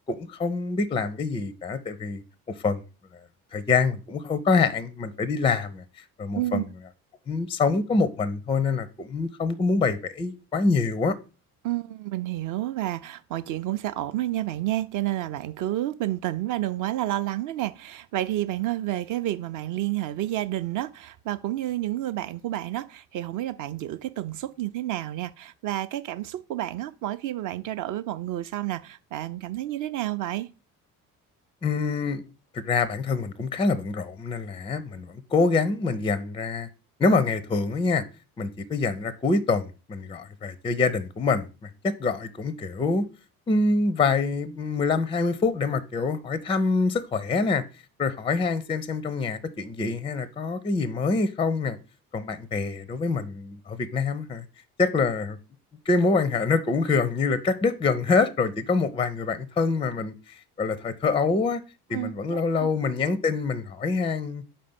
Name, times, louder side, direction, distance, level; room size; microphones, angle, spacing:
voice 1, 0.1-2.2 2.6-2.8 3.5-5.8 6.2-6.6 7.3-11.2 31.6-32.2 32.5-36.7 37.0-38.0 38.4-43.1 43.5-47.6 48.0-51.8 52.1-54.5 54.8-55.4 55.9-61.6 61.9-64.4, left 4 dB, 15° left, 0.4 m, -25 dB
voice 2, 11.6-30.5 61.9-62.7, right 14 dB, 45° right, 0.5 m, -30 dB
5.1 x 4.3 x 5.1 m
figure-of-eight pair, 55°, 45 cm